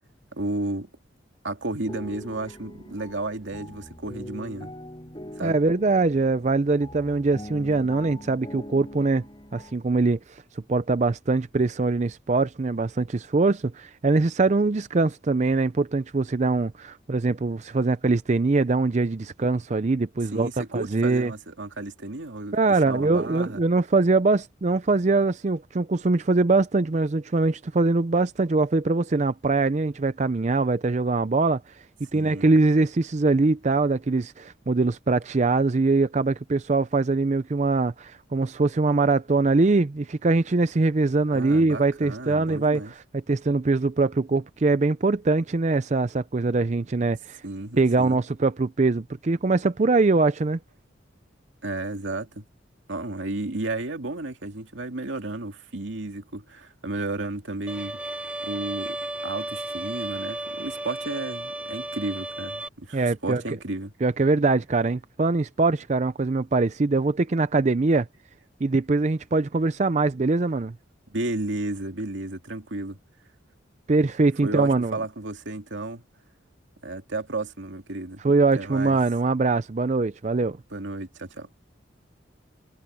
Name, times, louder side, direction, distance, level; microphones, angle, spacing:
voice 1, 0.3-0.9 1.4-4.7 5.4-5.6 20.3-23.6 32.1-32.5 41.3-42.9 47.4-48.2 51.6-52.4 52.9-58.0 58.4-59.0 59.2-63.9 71.1-73.0 74.4-76.0 76.8-78.2 78.6-79.0 80.7-81.5, right 2 dB, 85° right, 2.3 m, -33 dB
sound 1, 1.8-9.7, equal, 25° left, 6.4 m, -42 dB
voice 2, 5.4-9.3 9.5-10.4 10.7-21.3 22.5-31.6 32.1-42.9 43.3-47.4 47.8-50.6 62.9-63.4 64.0-68.1 68.6-70.7 73.9-75.0 78.2-80.6, right 3 dB, 40° right, 0.5 m, -22 dB
Bowed string instrument, 57.7-62.7, right 1 dB, 5° right, 1.2 m, -34 dB
head